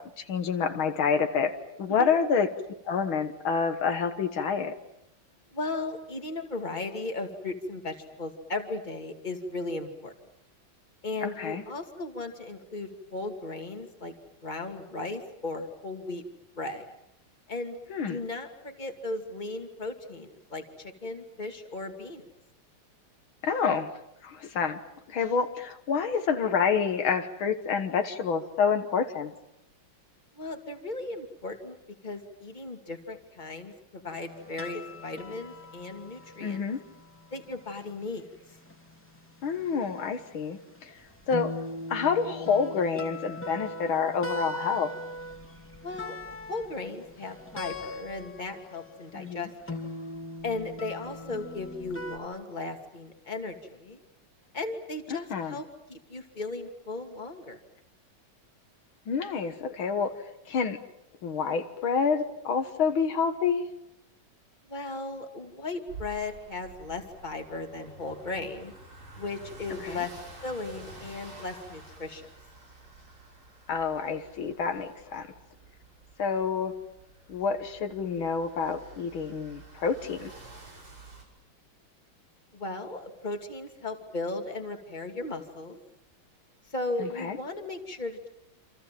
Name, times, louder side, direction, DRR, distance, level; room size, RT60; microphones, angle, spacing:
voice 1, 0.2-2.5 2.9-4.7 11.2-11.6 17.9-18.2 23.4-23.9 24.2-24.8 25.1-29.3 36.4-36.8 39.4-41.5 41.9-44.9 49.1-49.5 55.1-55.6 59.1-60.1 60.5-60.8 61.2-63.6 69.8-70.0 73.7-75.3 76.2-76.7 77.3-80.3 87.0-87.4, left 6 dB, 75° left, 8 dB, 2.3 m, -28 dB
voice 2, 5.5-10.1 11.0-14.1 14.4-16.2 16.6-16.9 17.5-17.8 18.1-22.2 30.3-31.8 32.0-36.7 37.3-38.3 45.8-46.2 46.5-49.8 50.4-54.0 54.5-55.6 55.9-57.6 64.7-68.7 69.2-70.1 70.4-72.3 82.5-85.8 86.7-88.3, left 2 dB, 20° left, 4 dB, 2.6 m, -36 dB
sound 1, 34.1-52.2, left 1 dB, 5° left, 2.7 m, -41 dB
sound 2, 65.9-81.3, right 2 dB, 80° right, 6.7 m, -49 dB
28.5 x 27.5 x 7.6 m, 0.81 s
omnidirectional pair, 2.3 m